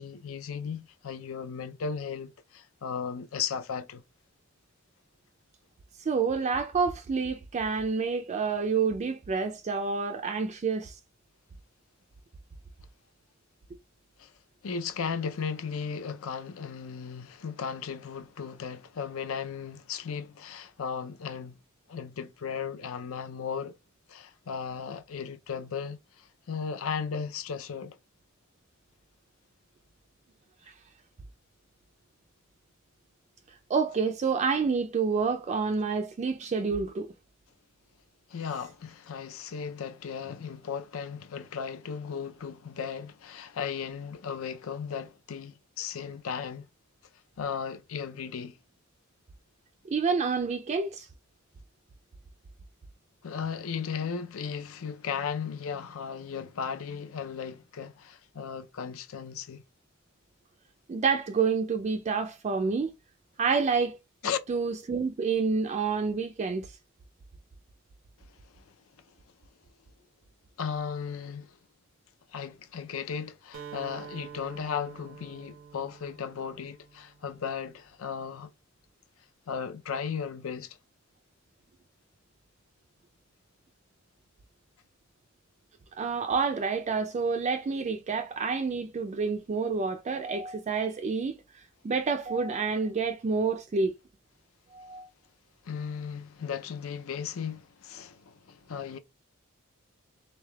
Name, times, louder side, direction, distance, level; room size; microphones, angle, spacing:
voice 1, 0.0-4.0 14.2-14.3 14.6-21.6 21.9-23.8 24.1-28.0 38.3-46.7 47.4-48.6 53.2-59.6 64.2-64.4 68.2-68.3 68.5-68.8 70.6-71.6 72.3-78.5 79.5-80.8 95.6-99.0, left 6 dB, 75° left, 0.5 m, -36 dB
voice 2, 6.0-11.0 30.7-30.8 33.7-37.1 49.9-51.1 60.9-62.9 63.4-64.0 64.5-66.8 85.9-91.4 91.8-93.9 94.7-95.1, right 5 dB, 35° right, 0.3 m, -28 dB
Acoustic guitar, 73.5-77.4, right 7 dB, 75° right, 0.6 m, -47 dB
3.9 x 3.3 x 2.2 m
head